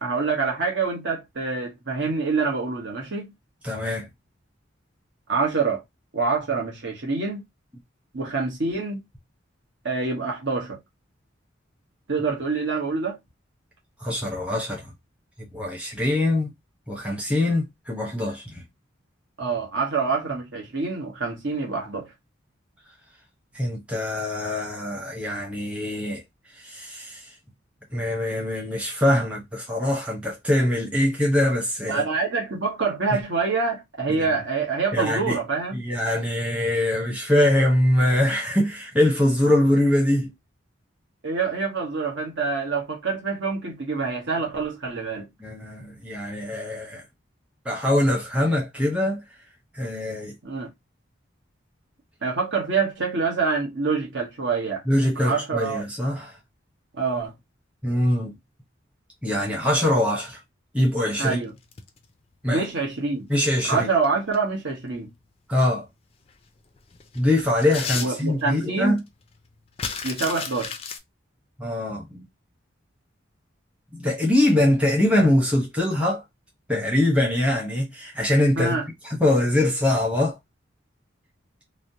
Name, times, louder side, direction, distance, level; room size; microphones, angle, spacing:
voice 1, 0.0-3.3 5.3-5.8 6.1-7.4 8.1-9.0 9.8-10.8 12.1-13.2 19.4-22.1 31.9-35.8 41.2-45.3 50.4-50.7 52.2-54.8 55.2-55.8 56.9-57.4 61.2-61.5 62.5-63.3 63.6-65.1 67.9-69.0 70.0-70.7 78.5-78.9, right 4 dB, 65° right, 1.1 m, -26 dB
voice 2, 3.6-4.1 14.0-14.9 15.5-16.5 16.9-18.6 23.5-26.2 26.6-27.3 27.9-32.0 34.1-34.2 34.9-35.4 35.7-40.3 45.4-47.0 47.6-49.2 49.7-50.3 54.9-56.3 57.8-58.3 59.2-60.4 60.7-61.4 62.4-62.6 63.3-63.9 65.5-65.9 67.1-69.0 71.6-72.3 73.9-76.2 76.7-78.7 79.0-80.4, left 1 dB, 5° right, 0.7 m, -23 dB
sound 1, 61.1-62.0 63.7-64.4 64.9-65.0 66.3-66.4 66.8-68.6 69.0-69.1 69.3-71.0, left 6 dB, 30° left, 0.3 m, -33 dB
3.1 x 2.1 x 2.6 m
head